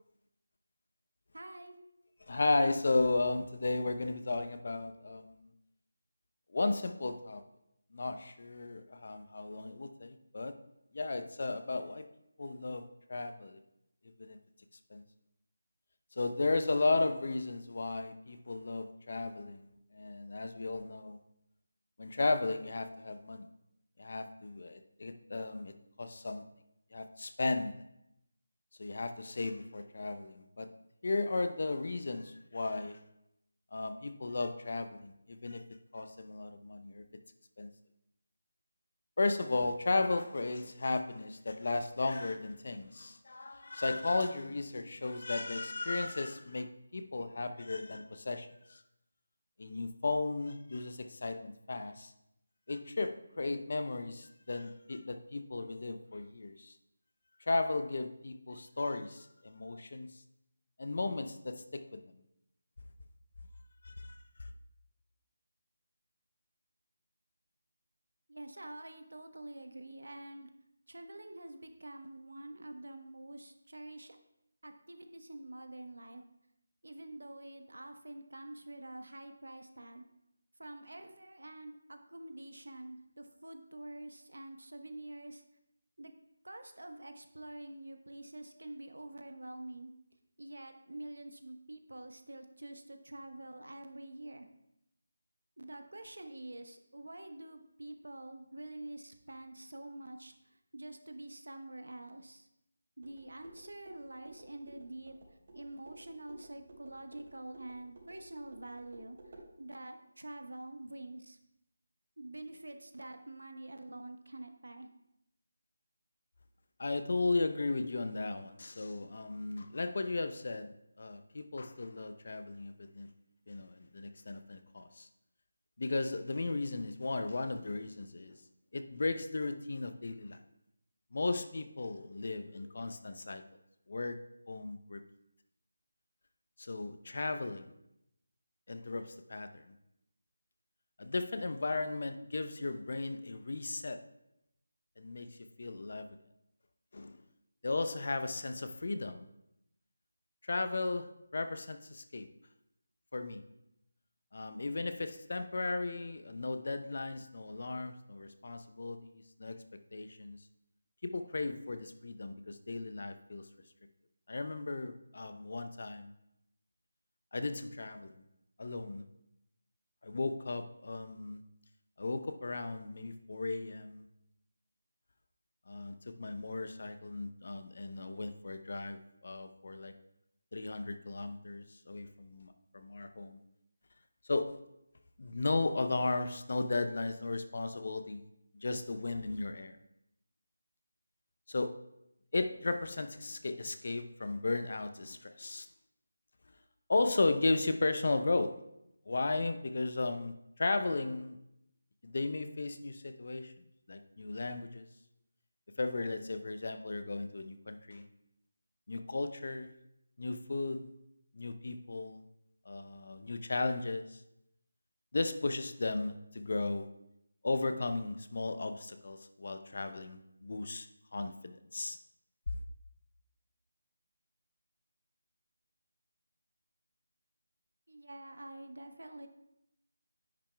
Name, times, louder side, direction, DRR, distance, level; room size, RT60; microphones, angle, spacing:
voice 1, 1.3-1.8 68.3-70.5 70.9-74.2 74.6-76.2 76.8-80.0 80.6-85.4 86.0-86.1 86.4-89.9 90.4-94.5 95.6-100.3 100.7-102.5 103.0-105.2 105.5-109.2 109.6-111.4 112.2-114.9 227.9-229.3, right 1 dB, 80° right, 6 dB, 1.1 m, -47 dB
voice 2, 2.3-5.5 6.5-7.4 7.9-10.6 10.9-12.1 12.4-13.6 14.2-14.4 14.9-15.0 16.2-21.2 22.0-23.5 24.0-25.7 26.0-26.4 26.9-27.8 28.8-30.7 31.0-33.0 33.7-35.6 35.9-37.0 37.6-37.7 39.2-48.8 49.6-52.1 52.7-56.7 57.5-60.1 60.8-62.0 63.8-64.5 116.8-123.1 123.5-125.1 125.8-128.4 128.7-130.4 131.1-133.4 133.9-134.2 134.5-135.0 136.6-137.7 138.7-139.7 141.0-144.0 145.0-145.3 145.6-146.1 146.9-147.2 147.6-149.3 150.4-152.3 153.1-153.4 154.3-159.6 159.9-160.4 161.0-163.4 164.3-166.1 167.3-168.2 168.6-169.0 170.0-171.4 172.0-174.1 175.7-179.9 180.5-183.4 184.3-184.6 185.2-188.2 188.6-189.8 191.5-191.7 192.3-195.7 196.9-198.6 199.1-201.4 202.0-203.5 203.9-204.8 205.8-208.0 208.9-209.7 210.2-210.9 211.3-212.2 212.7-214.2 215.1-216.9 217.4-222.0, left 3 dB, 55° left, 9 dB, 0.7 m, -35 dB
sound 1, 103.0-109.5, right 2 dB, 55° right, 3.3 m, -56 dB
10.0 x 8.7 x 2.3 m, 0.82 s
figure-of-eight pair, 165°, 0 cm